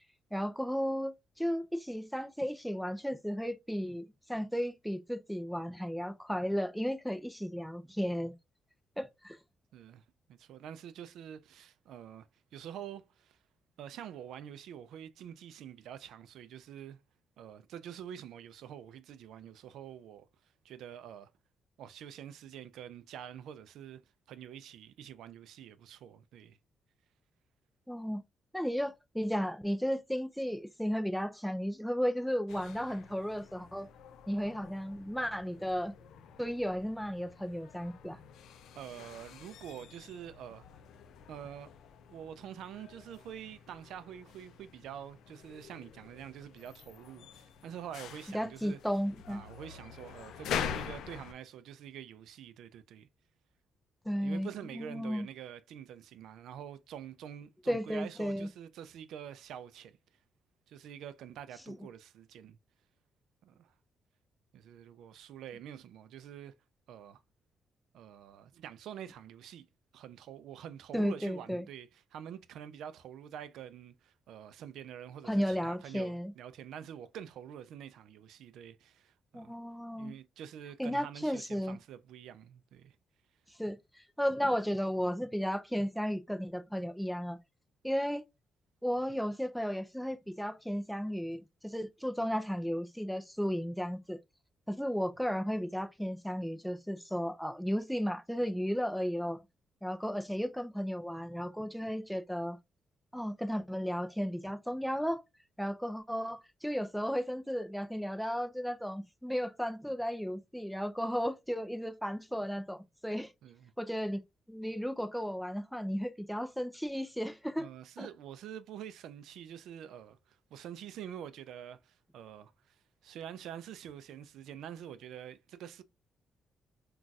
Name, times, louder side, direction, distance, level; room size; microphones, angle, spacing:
voice 1, 0.3-4.0 4.3-8.3 9.0-9.4 27.9-28.2 28.5-33.9 34.3-35.9 36.4-38.2 48.3-49.4 54.1-55.3 57.7-58.5 61.7-61.8 70.9-71.7 75.2-76.3 79.3-80.1 80.8-81.8 83.6-83.8 84.2-87.4 87.8-88.2 88.8-94.2 94.7-99.4 99.8-102.6 103.1-105.2 105.6-113.3 113.8-114.2 114.5-117.7 118.0-118.1, equal, ahead, 0.3 m, -34 dB
voice 2, 9.7-10.0 10.3-12.3 12.5-13.4 13.8-17.0 17.4-20.3 20.6-21.3 21.8-24.0 24.3-26.6 38.8-40.6 41.3-41.7 42.1-48.8 49.3-53.1 54.0-60.0 60.7-62.6 63.4-63.7 64.5-66.5 66.9-67.2 67.9-69.7 69.9-79.6 80.0-83.0 113.4-113.7 117.6-122.8 123.0-125.8, right 9 dB, 85° right, 0.3 m, -47 dB
sound 1, 32.5-51.3, left 8 dB, 90° left, 0.4 m, -45 dB
3.9 x 2.3 x 2.3 m
cardioid pair, 130°, 0 cm